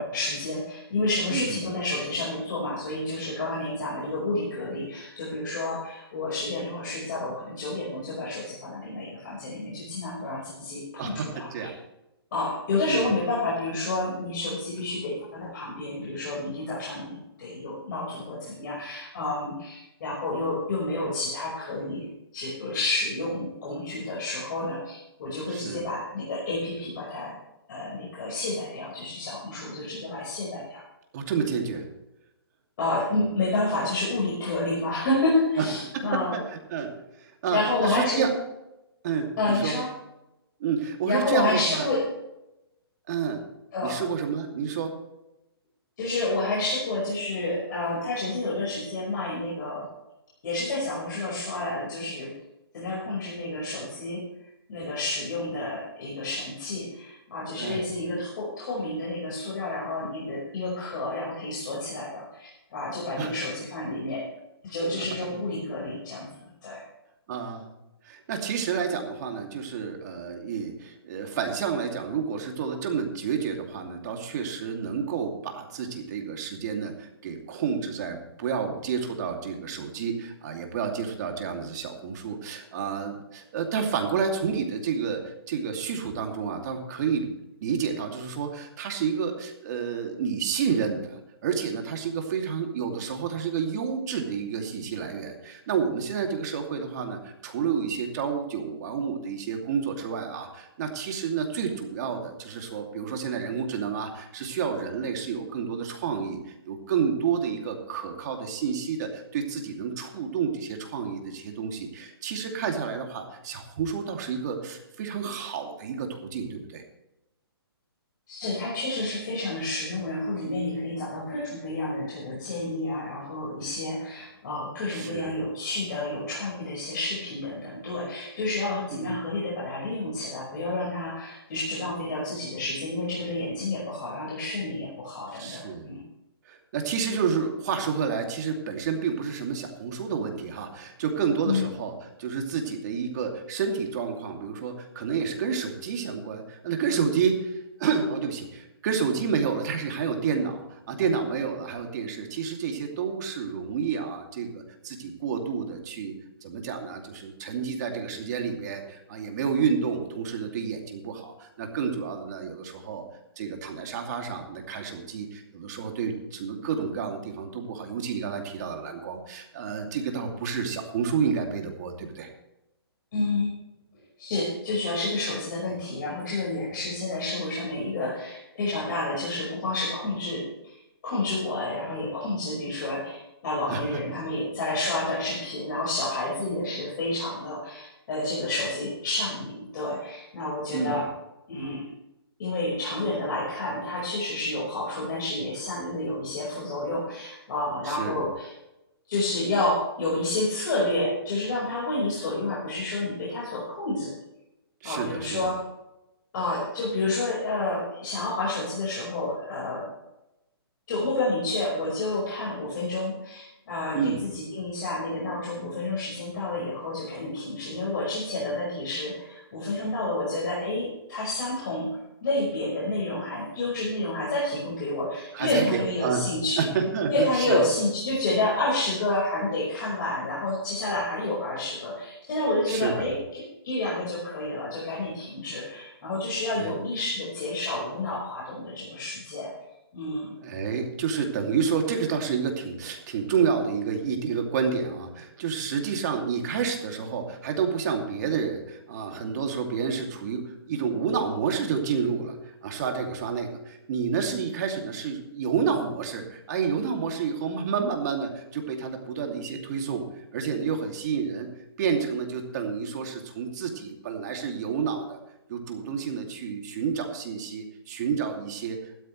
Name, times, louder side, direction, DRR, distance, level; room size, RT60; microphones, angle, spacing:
voice 1, 0.0-11.7 12.3-22.1 22.3-27.4 27.7-30.8 32.8-36.4 37.5-38.3 39.4-39.9 41.0-42.1 43.7-44.0 46.0-49.9 50.4-52.4 52.7-54.3 54.7-64.3 64.6-66.3 66.6-66.8 118.3-136.0 141.4-141.7 173.1-173.5 174.2-191.1 191.5-191.9 192.4-198.5 199.1-204.2 204.8-205.7 206.3-209.9 210.9-226.6 227.1-239.6 239.9-240.3, left 2 dB, 50° left, -5 dB, 5.1 m, -29 dB
voice 2, 1.3-1.6 11.0-11.7 12.9-13.1 25.5-25.8 31.1-31.9 35.6-35.7 35.9-38.3 39.0-39.8 40.6-41.9 43.1-43.4 43.8-45.0 57.5-57.8 63.2-63.4 64.9-65.1 67.3-67.7 68.0-87.3 87.6-106.4 106.7-116.8 124.9-125.3 128.9-129.1 135.4-135.9 136.5-163.0 163.4-172.3 183.7-183.8 190.7-191.0 197.8-198.2 204.8-205.5 213.9-214.2 225.3-227.6 232.7-233.1 236.6-236.7 240.4-261.5 261.8-265.2 265.5-269.0, right 6 dB, 45° right, 3 dB, 2.7 m, -29 dB
15.0 x 13.0 x 3.2 m, 0.92 s
hypercardioid pair, 145°, 13 cm